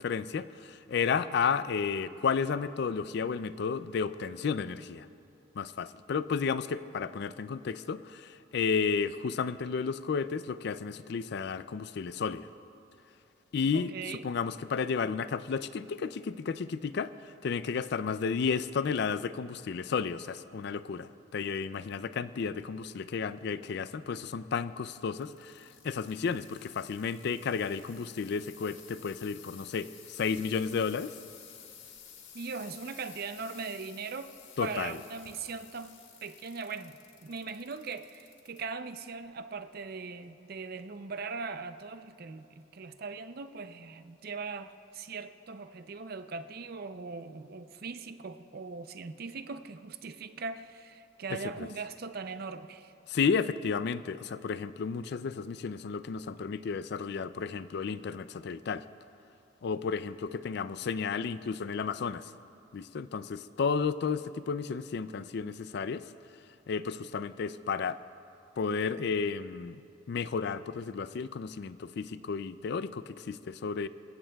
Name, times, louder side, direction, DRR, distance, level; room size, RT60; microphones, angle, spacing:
voice 1, 0.0-5.1 5.6-12.5 13.5-13.9 14.2-31.1 34.6-35.0 51.6-51.7 53.1-58.8 59.6-62.3 62.7-66.0 66.7-68.0 68.6-69.8 70.1-73.9, left 5 dB, 60° left, 14 dB, 0.4 m, -32 dB
voice 2, 13.7-14.3 32.3-52.9, right 4 dB, 50° right, 10 dB, 0.5 m, -40 dB
sound 1, 25.1-38.6 39.1-39.6 40.2-40.3, left 8 dB, 85° left, 1.5 m, -53 dB
25.5 x 16.0 x 2.3 m, 2.7 s
head